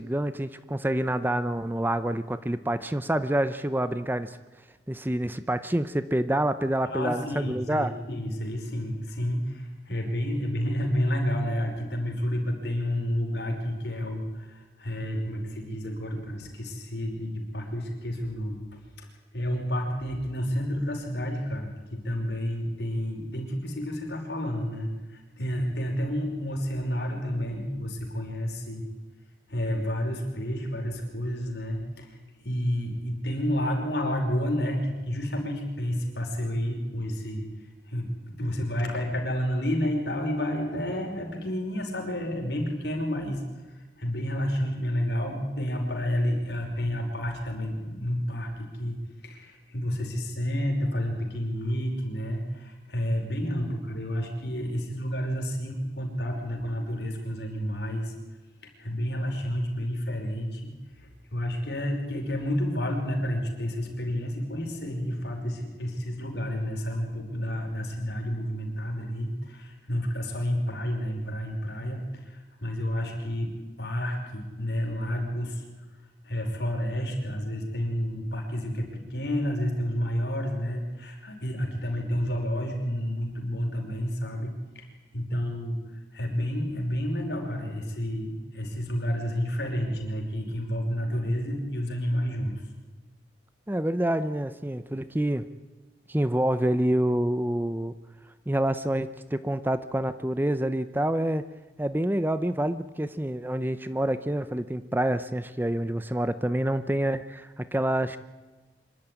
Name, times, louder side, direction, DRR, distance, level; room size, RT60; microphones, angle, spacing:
voice 1, 0.0-4.4 4.9-7.9 93.7-95.4 96.1-97.9 98.5-101.5 101.8-108.2, right 1 dB, 10° right, 12 dB, 0.7 m, -27 dB
voice 2, 6.8-18.6 19.0-19.1 19.3-28.9 29.5-32.2 32.4-37.4 37.9-43.4 43.7-49.0 49.2-58.1 58.8-60.7 61.3-73.5 73.8-75.6 76.2-84.9 85.1-85.8 86.1-92.7, equal, 70° left, 1 dB, 5.5 m, -30 dB
25.5 x 13.0 x 9.9 m, 1.2 s
head